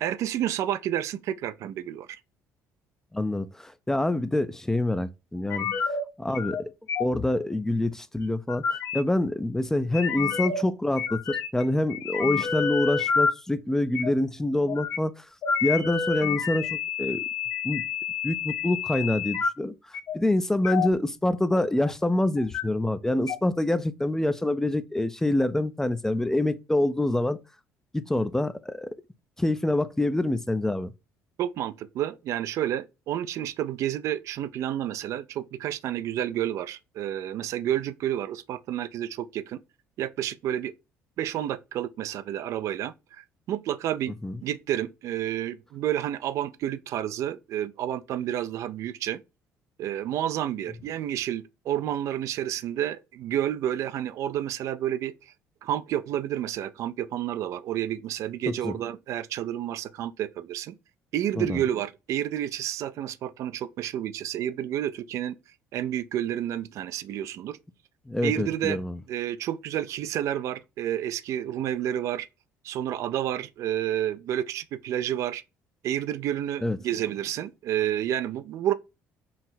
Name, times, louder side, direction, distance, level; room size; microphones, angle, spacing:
voice 1, 0.0-2.2 31.4-39.6 40.0-40.7 41.2-44.1 44.4-49.2 49.8-55.3 55.6-60.8 61.1-65.4 65.7-67.6 68.2-68.8 69.1-72.3 72.6-75.4 75.8-78.7, right 11 dB, 65° right, 0.3 m, -30 dB
voice 2, 3.1-6.7 7.0-15.3 15.6-17.2 17.6-17.8 18.2-27.4 27.9-28.9 29.4-30.9 44.2-44.4 58.5-58.7 61.4-61.6 68.1-69.0 76.6-76.8, left 1 dB, 10° left, 0.4 m, -26 dB
sound 1, 5.5-6.0 6.3-6.6 6.9-7.3 8.2-9.0 9.9-10.6 11.0-11.6 11.9-13.3 13.9-14.1 14.7-15.0 15.4-19.5 19.9-20.2 20.6-20.9 21.3-22.1 22.4-22.6 23.3-23.4, left 6 dB, 60° left, 0.6 m, -29 dB
4.0 x 2.0 x 4.0 m
cardioid pair, 90°, 6 cm